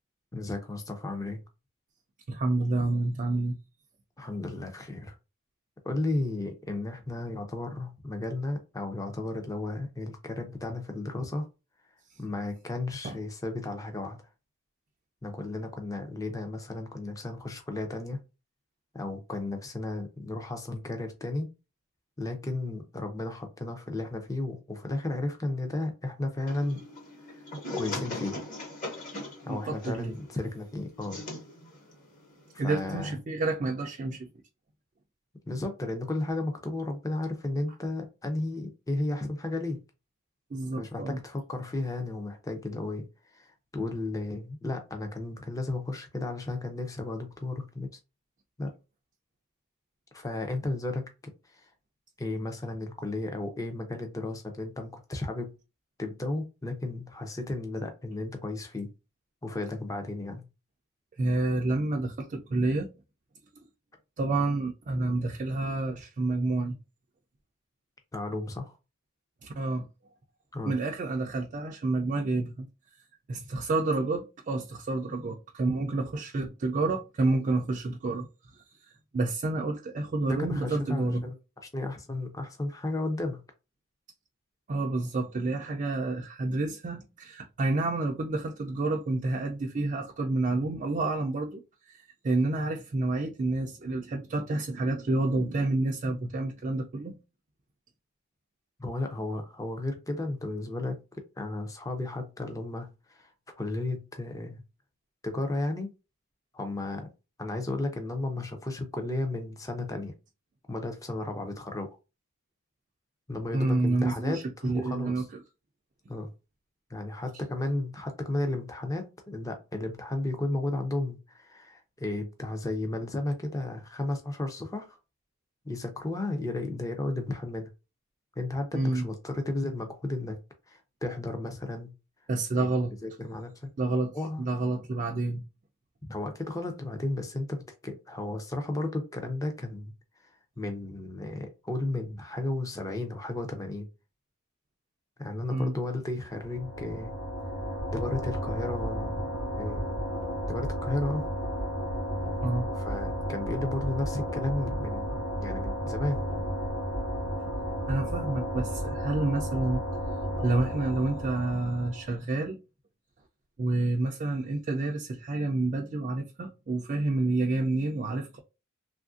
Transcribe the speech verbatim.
ازيك يا مصطفى عامل ايه؟ الحمد لله يا عم، انت عامل ايه؟ الحمد لله بخير. قول لي ان احنا يعتبر مجالنا او يعتبر اللي هو الكارير بتاعنا في الدراسة ما كانش ثابت على حاجة واحدة. احنا كلنا كنا لينا مثلا كنا نفسنا نخش كلية تانية، او كان نفسنا نروح اصلا كارير تاني، لكن ربنا حطنا في اللي احنا فيه و- وفي الاخر عرفنا ان ده احنا فعلا كويسين فيه، او احنا مخطط ليه؟ فعلا سلكنا فيه. اه ف قدرت تمشي فيه غيرك ما يقدرش يمشي فيه. بالظبط، لأن كل حاجة مكتوبة وربنا عارف إن أنت أنهي إيه هي أحسن حاجة ليك. مش بالظبط محتاج اه. تفكر فيها يعني، ومحتاج اللي هو إيه تقول إيه، لأ أنا كان كان لازم أخش كده علشان كان نفسي أبقى دكتور، كان نفسي. لأ. فأنت بالنسبة لك إيه مثلا الكلية أو إيه مجال الدراسة اللي أنت مكنتش حابب تبدأه لكن حسيت إن لأ إن أنت كويس فيه وفادك بعدين يعني؟ آه، لما دخلت الكلية طبعا أنا مداخلها عشان مجموعي. علوم صح؟ اه. من اه. الآخر أنا دخلتها عشان مجموعي جايبها. استخسار درجات، اه استخسار درجات، كان ممكن أخش تجارة، كان ممكن أخش تجارة، بس أنا قلت آخد لكن علوم، دخلت خشيتها تجارة. عشان عشان هي أحسن أحسن حاجة قدامك. اه بالظبط، اللي هي حاجة هدرسها. أي نعم، أنا لو كنت دخلت تجارة كنت هأدي فيها أكتر من علوم، الله أعلم برضو. لان انا عارف نوعيه الناس اللي بتحب تقعد تحسب حاجات رياضه وتعمل نسب وتعمل الكلام ده كله. هو لا هو هو غير كده انت بالنسبة لك، انا اصحابي حتى اللي هم في كلية آه، تجارة يعني، هم انا عايز اقول لك ان هم ما شافوش الكلية من سنة تانية، هم دلوقتي في سنة رابعة بيتخرجوا، ان هم يدوبك امم ما نزلوش امتحانات الكليه يعني وخلاص. وكده. اه. يعني حتى كمان حتى كمان الامتحانات، لا الامتحان بيكون موجود عندهم إيه بتاع زي ملزمة كده خمس عشر صفح، يذاكروها يلاقي ده يقرأوا الامتحان منها. انت حتى انت مش امم مضطر تبذل مجهود انك تحضر مثلا، بس ده إيه، غلط. تذاكر مع نفسك. ده غلط، هو ده غلط لبعدين. هو أكيد غلط بعدين، بس أنت بتك... هو الصراحة برضو الكلام ده كان من آه، قول من حاجة وسبعين أو حاجة وتمانين. يعني أنا امم برضو والدي خريج آه، تجارة القاهرة، آه، تجارة القاهرة اه. اه. فكان بيقول لي برضو نفس الكلام من يعني من زمان. انا فاهمك، بس هل مثلا لو احنا لو انت شغال ومثلا انت دارس الحاجه من بدري وعارفها وفاهم ان هي جايه منين وعارف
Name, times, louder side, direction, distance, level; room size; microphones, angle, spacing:
voice 1, 0.3-1.4 4.2-5.1 5.8-11.5 12.2-14.2 15.2-18.2 18.9-21.5 22.2-26.8 27.4-27.5 27.8-28.4 29.5-31.2 32.5-33.2 35.5-39.8 40.8-43.1 43.3-43.5 43.7-47.9 48.6-48.7 50.1-51.7 52.2-55.5 56.0-58.9 59.4-60.5 68.1-68.7 70.5-70.7 80.3-81.4 81.6-83.4 98.8-103.3 103.6-104.6 105.2-105.9 106.5-107.1 107.4-110.1 110.7-112.0 113.3-115.2 116.1-116.3 116.9-125.0 125.7-127.7 128.4-130.4 130.7-131.9 132.6-132.7 133.0-133.7 134.1-134.4 136.0-139.9 140.2-140.3 140.6-143.9 145.2-147.1 147.9-149.3 149.6-149.9 150.5-151.2 152.7-156.2, left 2 dB, 15° left, 0.5 m, -33 dB
voice 2, 2.3-3.6 13.0-13.2 29.5-30.1 32.6-34.3 40.5-41.2 61.2-62.9 63.6-63.7 64.2-66.8 69.4-69.9 70.7-72.7 73.3-78.3 78.8-81.2 84.7-91.6 91.9-97.2 113.5-115.2 128.7-129.1 132.3-132.9 133.8-135.4 145.5-145.7 152.4-152.7 157.9-159.8 160.4-162.6 163.6-168.4, right 2 dB, 35° right, 0.4 m, -29 dB
sound 1, 26.5-33.1, left 2 dB, 40° left, 1.1 m, -40 dB
sound 2, 146.3-162.2, equal, 85° left, 1.2 m, -33 dB
3.0 x 2.5 x 2.4 m
head